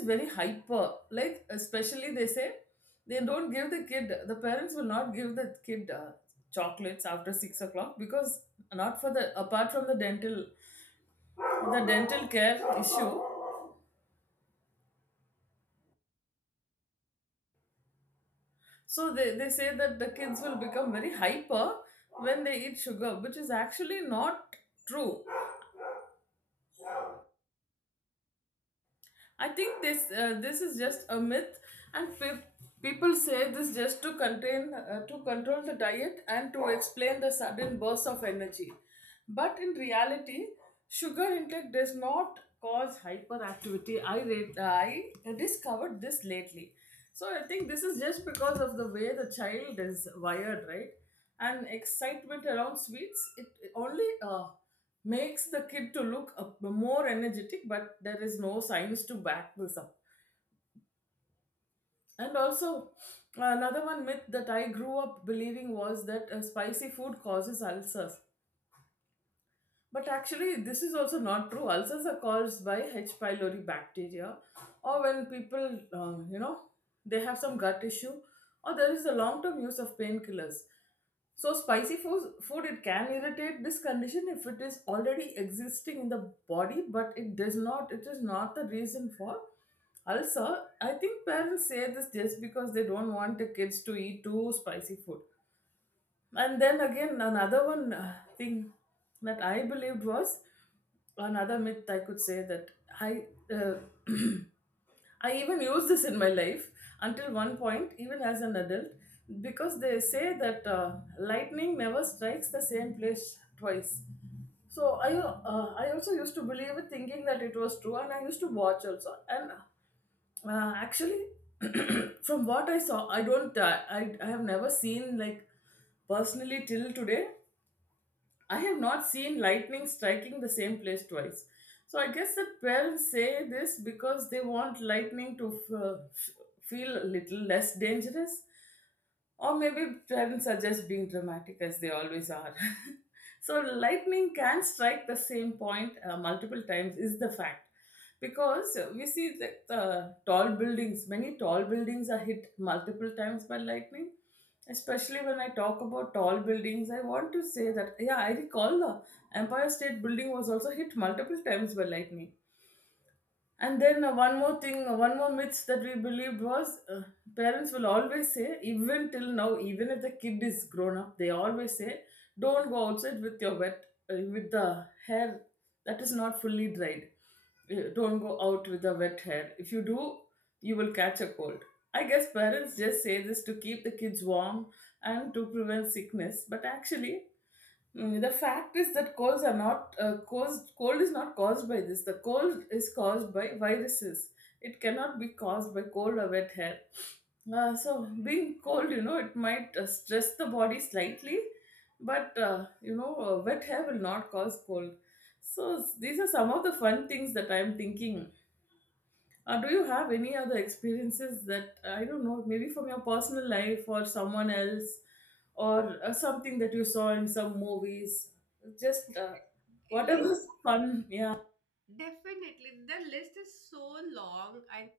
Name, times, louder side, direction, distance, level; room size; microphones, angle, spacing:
voice 1, 0.0-2.6 3.1-6.1 6.5-8.4 8.7-10.9 11.4-13.7 18.9-21.8 22.1-24.4 24.9-26.1 26.8-27.2 29.4-32.4 32.8-38.7 39.0-40.5 40.9-42.3 42.6-46.6 47.2-50.9 51.4-54.5 55.0-59.8 62.2-68.1 69.9-76.6 77.1-78.2 78.6-80.6 81.4-89.5 90.1-95.2 96.3-98.7 99.2-100.4 101.2-104.5 105.2-108.9 109.3-114.5 114.7-119.6 120.4-121.3 121.6-125.4 126.1-127.3 128.5-131.3 131.9-136.3 136.7-138.4 139.4-147.6 147.9-154.1 154.7-159.0 159.3-162.3 163.6-172.0 172.4-173.8 174.1-175.4 175.9-177.1 177.7-180.2 180.6-181.6 181.9-187.2 187.9-194.2 194.6-197.1 197.5-201.5 202.0-204.9 205.6-208.3 209.5-214.9 215.6-218.2 218.6-219.4 219.9-220.4 220.6-221.3, left 2 dB, 10° left, 0.6 m, -33 dB
voice 2, 219.3-220.3 221.9-224.9, right 5 dB, 65° right, 0.5 m, -44 dB
5.2 x 2.4 x 3.9 m
head